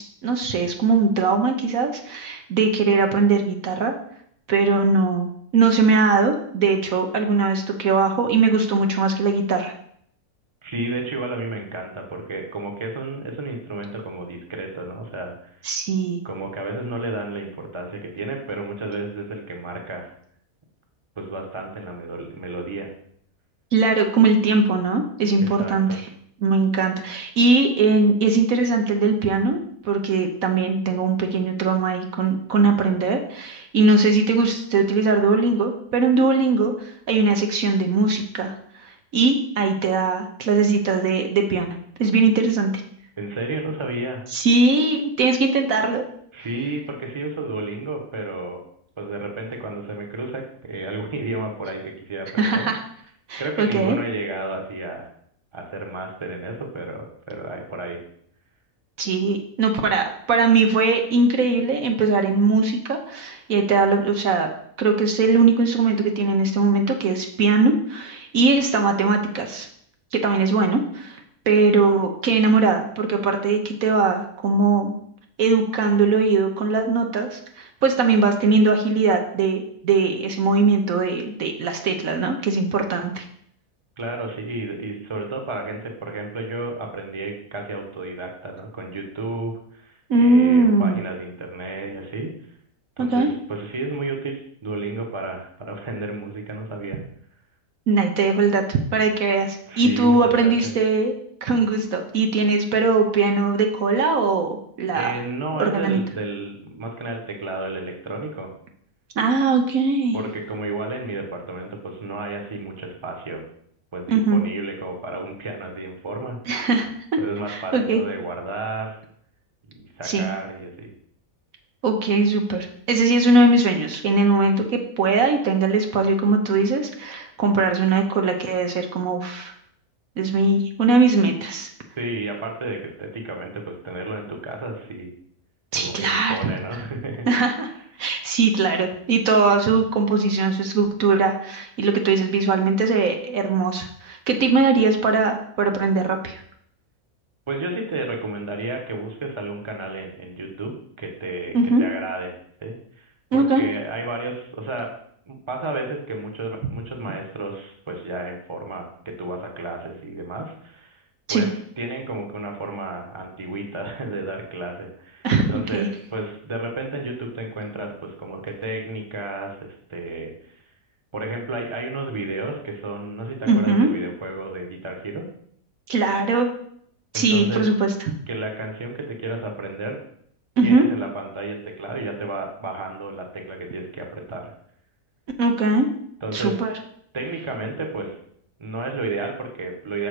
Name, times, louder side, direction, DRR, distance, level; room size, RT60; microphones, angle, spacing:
voice 1, 0.2-3.9 4.5-9.7 15.6-16.2 23.7-26.0 26.4-38.5 38.9-42.7 44.3-46.0 52.4-52.8 53.3-54.0 59.0-64.5 64.8-69.7 70.1-71.2 71.5-74.9 75.4-83.2 90.1-91.0 93.0-93.3 97.9-101.1 101.4-104.5 104.8-105.1 105.6-106.0 109.2-110.2 114.1-114.4 116.5-116.9 117.5-118.0 120.0-120.3 121.8-129.5 130.2-131.7 135.7-136.5 137.3-137.7 138.0-146.4 151.5-151.8 153.3-153.6 161.3-161.5 165.2-165.9 173.5-173.9 175.9-176.5 177.1-177.9 180.6-180.8 185.4-185.9 186.3-186.7, right 3 dB, 70° right, 4 dB, 1.2 m, -20 dB
voice 2, 10.6-15.6 16.2-20.1 21.2-22.9 25.4-26.0 43.2-44.3 46.3-48.6 49.0-52.7 53.4-55.1 55.5-58.0 84.0-89.9 90.2-92.3 93.0-97.0 99.7-100.7 104.9-108.5 110.1-113.4 113.9-116.4 117.2-119.0 119.7-120.9 132.0-135.1 135.7-137.3 147.5-152.3 152.6-153.0 153.3-154.9 155.3-161.0 161.3-170.6 171.1-175.3 177.1-177.7 178.3-180.0 180.6-184.5 186.2-186.6 187.1-188.1 188.6-190.1, right 2 dB, 20° right, 2 dB, 1.0 m, -31 dB
6.7 x 4.4 x 6.5 m, 0.66 s
omnidirectional pair, 1.6 m